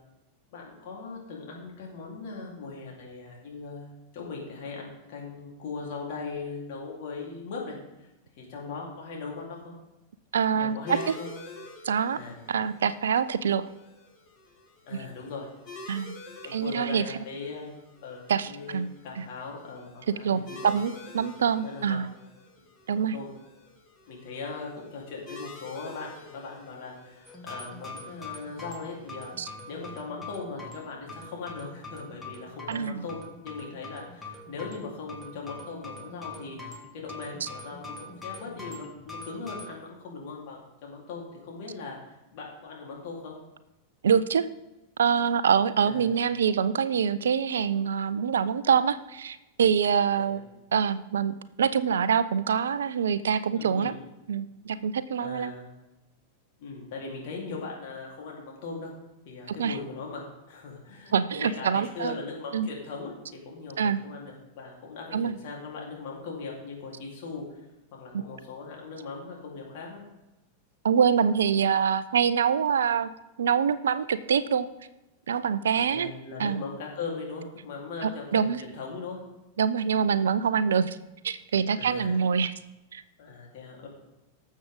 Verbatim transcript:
Bạn có từng ăn cái món, a, mùa hè này, à, như, ơ, chỗ mình thì hay ăn canh cua rau đay nấu với mướp này, thì trong đó có hay nấu món đó không? À, Bạn có có hay chứ, nấu cái món đó? có, À, à, cà pháo thịt luộc. à, đúng rồi, À, cái cua đó rau thì đay phải với, ờ, cà ph à, với cà pháo, ờ, hoặc thịt là luộc thịt luộc chấm mắm tôm, rất là à, ngon. đúng rồi. Ồ, mình thấy, a, cũng trò chuyện với một số bạn, các bạn bảo là, ờ, món, ơ, rau ấy thì, ờ, nếu mà cho mắm tôm vào thì các bạn ấy sẽ không ăn được, bởi vì là không À, có mắm tôm. Nhưng mình thấy là nếu như mà không cho mắm tôm vào món rau thì cái độ mềm của rau nó cũng sẽ mất đi, nó nó cứng hơn, ăn nó cũng không được ngon bằng cho mắm tôm. Thì không biết là bạn có ăn được mắm tôm không? được chứ. Ờ, ở ở miền À, Nam thì vẫn có nhiều cái hàng, ờ, bún đậu mắm tôm á, thì, ờ, à, ờ, mà nói chung là ở đâu cũng có đó, người ta cũng ừm, chuộng lắm, ừm, ừm, người ta cũng thích món đó lắm. à. Ừm, tại vì mình thấy nhiều bạn, à, không ăn được mắm tôm đâu, vì, à, Đúng cái rồi, mùi của nó mà. Kể cả và ngày mắm xưa tôm. là nước mắm Ừm, truyền thống ấy, thì cũng nhiều người à, không ăn được và cũng đã phải đúng rồi, chuyển sang các loại nước mắm công nghiệp như của Chinsu hoặc là của một số hãng nước mắm, a, công nghiệp khác á. ở quê mình thì, ờ, hay nấu, a, nấu nước mắm trực tiếp luôn, nấu bằng cá. Là là nước À, mắm cá cơm ấy, đúng không? Nước mắm, a, đúng, theo kiểu đúng, truyền thống ấy, đúng không? đúng rồi, nhưng mà mình vẫn không ăn được vì nó khá nặng À, mùi. à, thế à? Ơ,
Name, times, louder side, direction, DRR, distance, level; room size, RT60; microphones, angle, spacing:
voice 1, 0.5-3.9 4.1-7.8 8.4-9.7 10.5-11.3 12.1-12.4 14.9-15.5 16.4-18.8 19.0-20.8 21.2-21.3 21.6-22.0 23.1-23.3 24.1-29.3 29.7-42.0 42.3-43.4 45.8-46.2 50.1-50.4 53.6-54.0 55.2-55.7 56.6-58.9 59.3-67.7 67.9-70.0 75.7-79.2 81.7-82.2 83.2-83.9, left 4 dB, 50° left, -2 dB, 3.7 m, -39 dB
voice 2, 10.3-11.0 11.8-12.2 12.5-13.7 15.9-16.2 16.5-17.2 18.3-18.9 19.2-19.3 20.2-22.1 22.9-23.1 29.4-29.5 32.7-33.0 37.4-37.5 44.0-44.5 45.0-50.4 50.7-53.9 54.3-55.5 59.5-59.8 61.1-62.2 62.5-62.7 63.8-64.0 65.1-65.4 68.1-68.2 70.8-73.1 73.4-74.7 75.3-76.1 76.4-76.6 78.0-78.6 79.6-81.0 81.2-82.5 82.9-83.0, right 7 dB, 65° right, 14 dB, 0.5 m, -25 dB
sound 1, 10.9-30.0, left 3 dB, 30° left, 3.1 m, -48 dB
sound 2, 27.3-39.7, left 3 dB, 5° left, 2.1 m, -43 dB
18.5 x 7.4 x 3.8 m, 0.99 s
figure-of-eight pair, 90°, 0 cm